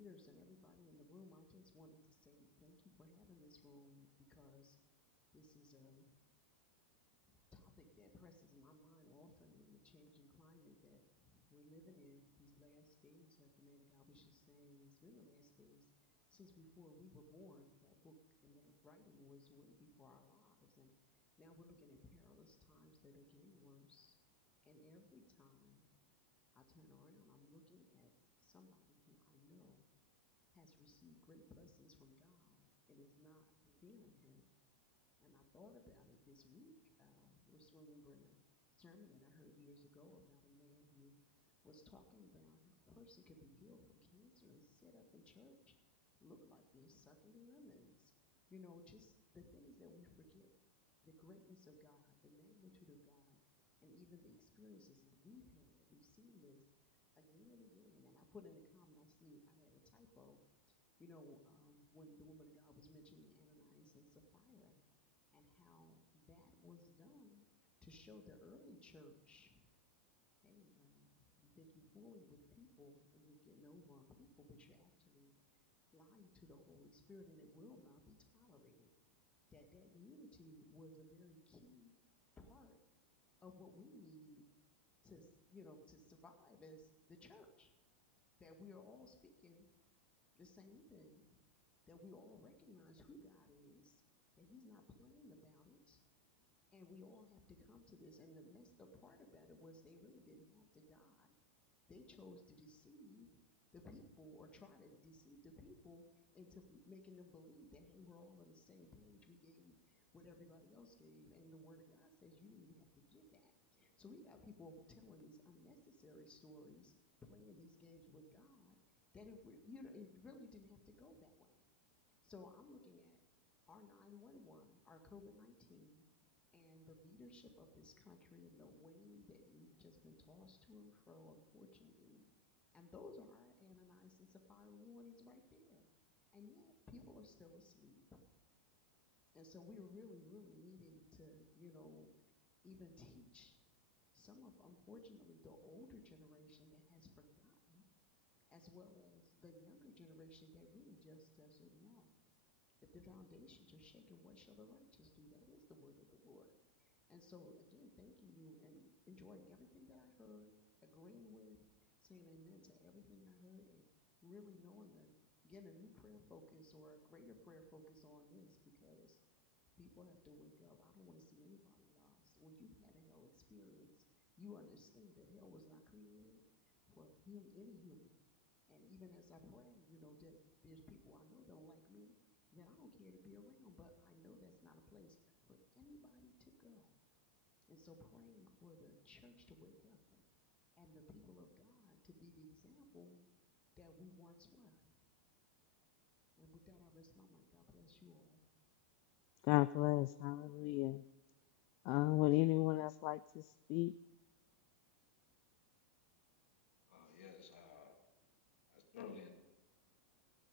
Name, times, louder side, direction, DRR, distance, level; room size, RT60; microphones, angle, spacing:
voice 1, 0.0-4.8 5.3-6.1 7.3-15.8 16.3-18.1 18.4-20.9 21.4-24.1 24.6-25.9 26.5-28.1 28.4-29.8 30.5-34.5 35.2-38.4 38.8-41.1 41.6-45.7 46.2-48.1 48.5-50.5 51.0-53.4 53.8-56.6 57.1-60.4 61.0-64.8 65.3-67.5 67.8-69.7 70.4-75.3 75.9-78.9 79.5-81.9 82.3-82.8 83.4-84.4 85.0-87.7 88.4-89.7 90.3-91.4 91.9-94.0 94.3-96.0 96.7-101.3 101.9-103.4 103.7-106.0 106.3-116.9 117.2-118.8 119.1-121.5 122.2-123.2 123.7-126.0 126.5-132.3 132.7-135.9 136.3-138.2 139.3-142.1 142.6-143.6 144.1-147.9 148.5-152.1 152.9-156.5 156.8-160.5 160.8-161.7 162.0-163.9 164.2-165.1 165.4-169.2 169.8-174.0 174.4-176.4 176.9-178.2 178.7-180.4 180.6-182.1 182.5-187.0 187.7-190.2 190.8-193.2 193.8-195.0 196.4-198.4, left 2 dB, 15° left, 4 dB, 2.0 m, -61 dB
voice 2, 199.4-201.0 201.8-203.9, left 19 dB, 45° left, 16 dB, 0.3 m, -34 dB
voice 3, 206.9-208.0 208.7-209.3, left 7 dB, 75° left, 5 dB, 2.0 m, -54 dB
17.5 x 7.5 x 5.1 m, 1.1 s
hypercardioid pair, 120°, 7 cm